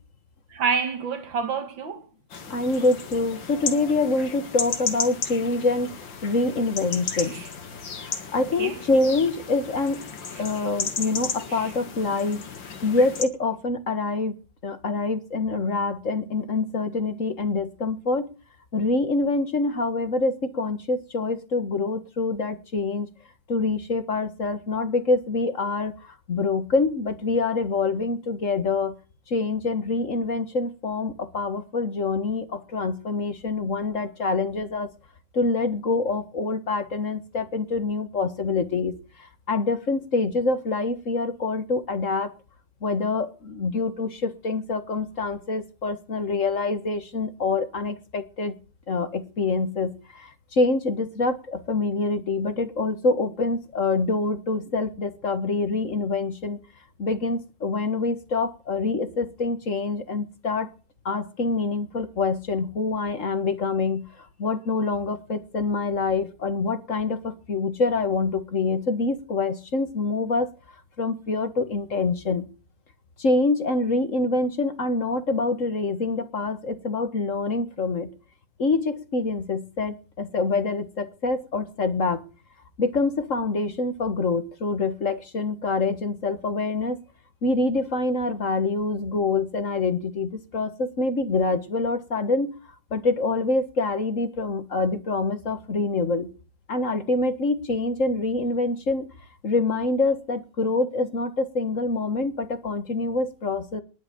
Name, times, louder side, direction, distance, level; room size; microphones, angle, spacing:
voice 1, 0.5-2.1 7.2-7.5 8.6-8.8 11.5-11.7, right 6 dB, 90° right, 2.4 m, -28 dB
sound 1, 2.3-13.2, left 6 dB, 80° left, 2.6 m, -34 dB
voice 2, 2.5-7.4 8.0-10.0 10.4-12.4 12.8-14.3 14.6-18.3 18.7-23.1 23.5-29.0 29.3-34.9 35.3-42.3 42.8-48.6 48.9-56.6 57.0-60.7 61.1-64.1 64.4-70.5 71.0-72.5 73.2-78.1 78.6-82.2 82.8-87.0 87.4-92.5 92.9-96.3 96.7-99.1 99.4-103.8, left 3 dB, 45° left, 1.8 m, -25 dB
11.0 x 10.0 x 8.8 m
omnidirectional pair, 2.0 m